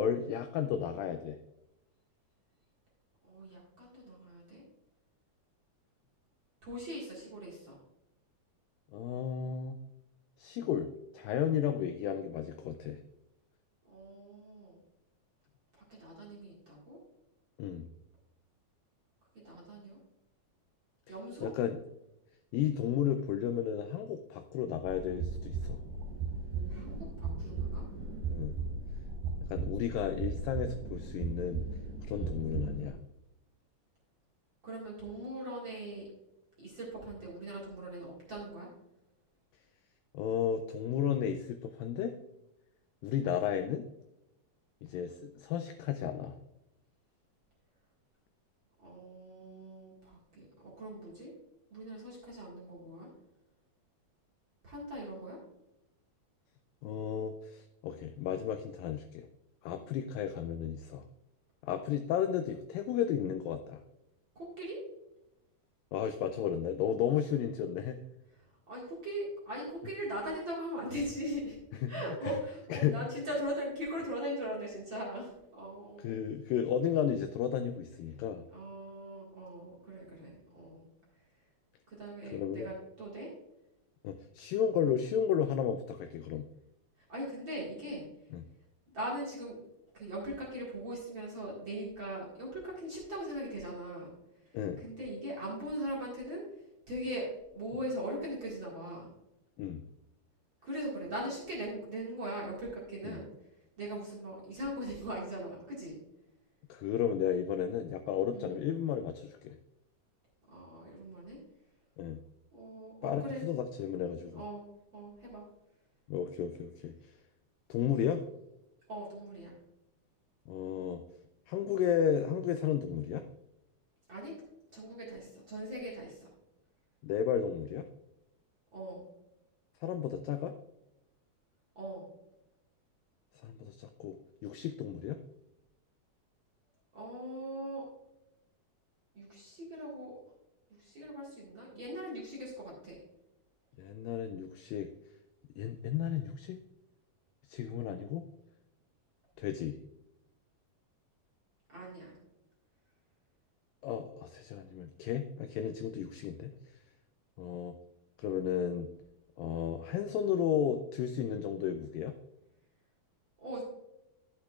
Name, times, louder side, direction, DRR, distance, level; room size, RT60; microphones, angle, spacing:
voice 1, 0.0-1.4 8.9-9.8 10.4-10.9 11.1-13.0 17.6-17.9 21.1-21.2 21.4-21.8 22.5-25.8 28.3-28.6 29.4-31.6 32.0-33.0 40.1-42.2 43.0-43.9 44.8-46.4 56.8-59.3 59.6-61.1 61.6-63.8 65.9-68.0 71.8-72.3 72.7-73.0 76.0-78.4 82.3-82.7 84.0-86.5 88.3-88.4 94.5-94.8 99.6-99.9 103.0-103.2 106.7-109.6 112.0-112.2 113.0-114.4 116.1-117.1 117.7-118.3 120.5-121.0 121.5-123.3 127.0-127.9 129.8-130.5 133.3-134.2 134.4-135.2 143.8-144.9 145.6-146.6 147.5-148.3 149.4-149.8 153.8-156.5 157.4-157.8 158.2-158.9 159.4-162.2, left 9 dB, 85° left, 8 dB, 2.0 m, -33 dB
voice 2, 3.3-4.6 6.6-7.8 13.9-14.8 15.9-17.0 19.4-20.0 21.1-21.5 26.7-27.8 32.1-32.3 34.6-36.0 36.6-38.7 48.8-51.3 51.7-53.1 54.6-55.4 59.7-59.9 64.4-64.8 68.7-71.6 71.9-76.2 78.5-80.9 81.9-83.3 87.1-88.1 88.9-89.6 89.9-94.1 94.8-96.4 96.9-97.3 97.5-99.1 100.6-103.3 103.8-106.0 108.3-108.6 110.5-111.4 112.5-113.4 114.3-114.6 114.9-115.4 118.9-119.6 124.1-124.3 124.7-126.3 128.7-129.1 131.8-132.1 136.9-137.8 139.1-140.2 140.8-143.0 151.7-152.1 163.4-163.6, right 1 dB, 40° right, -5 dB, 1.9 m, -40 dB
sound 1, 24.8-32.9, right 4 dB, 80° right, 3.5 m, -37 dB
11.5 x 8.0 x 2.4 m, 0.90 s
omnidirectional pair, 4.4 m